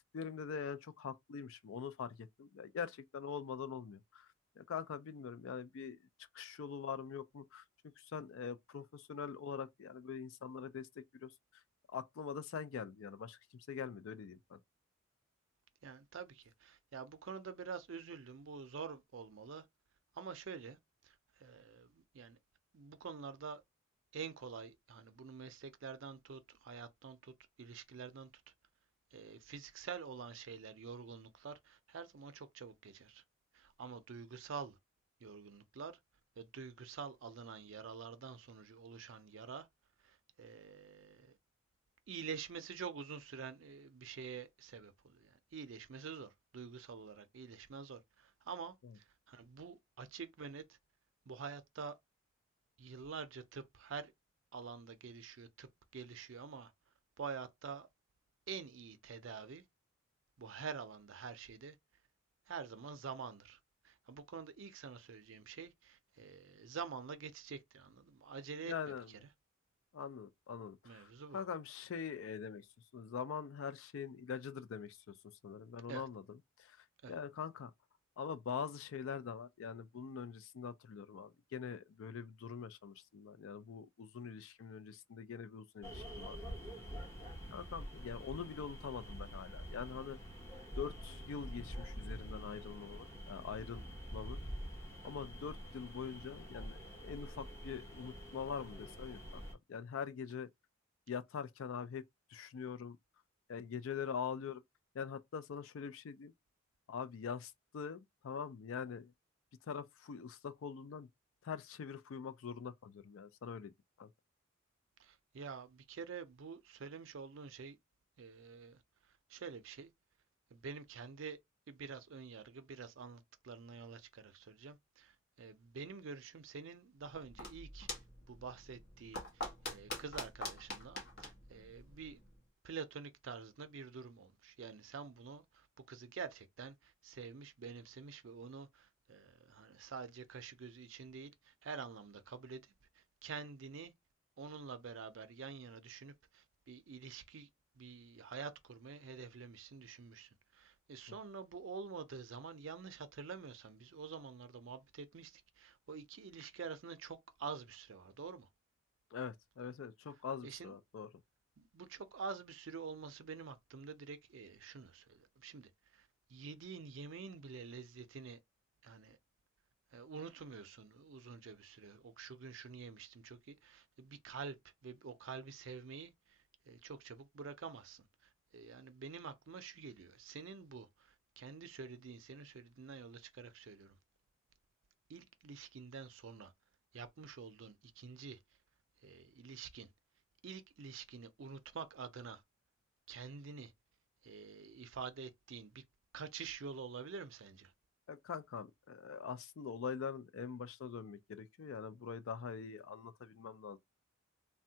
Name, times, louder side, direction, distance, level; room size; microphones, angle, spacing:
voice 1, 0.1-4.3 4.6-6.0 6.3-7.6 8.0-11.3 11.9-14.6 48.8-48.9 68.6-69.1 69.9-72.7 72.9-75.2 75.4-77.7 78.2-86.4 87.5-90.2 90.8-93.8 94.1-94.4 95.0-96.8 97.0-99.4 99.7-100.5 101.1-102.0 102.3-103.0 103.5-104.6 104.9-106.3 106.9-109.1 109.7-111.1 111.4-113.7 114.0-114.1 159.1-161.1 198.1-203.8, left 6 dB, 75° left, 0.4 m, -44 dB
voice 2, 15.8-19.7 20.1-20.8 21.0-22.4 22.7-23.6 24.1-28.3 29.1-33.2 33.5-34.8 35.2-36.0 36.4-39.7 40.0-41.4 42.1-50.8 51.3-52.0 52.8-54.1 54.5-56.7 57.2-57.9 58.5-59.6 60.4-61.8 62.5-63.6 63.8-68.7 70.8-71.4 75.9-76.0 77.0-77.1 115.0-117.8 118.2-118.8 119.3-119.9 120.5-121.4 121.7-127.9 128.3-132.2 132.6-142.7 143.0-143.9 144.4-147.5 147.8-158.5 160.4-160.8 161.6-168.4 168.8-169.2 169.9-174.6 174.8-176.4 176.7-184.0 185.1-186.5 186.9-188.4 189.0-189.9 190.4-192.4 193.1-193.7 194.2-195.8 196.1-197.7, right 5 dB, 70° right, 0.5 m, -48 dB
sound 1, 85.8-99.5, equal, 15° left, 0.8 m, -47 dB
sound 2, 127.0-132.4, left 1 dB, 50° left, 1.1 m, -46 dB
3.4 x 2.2 x 2.7 m
head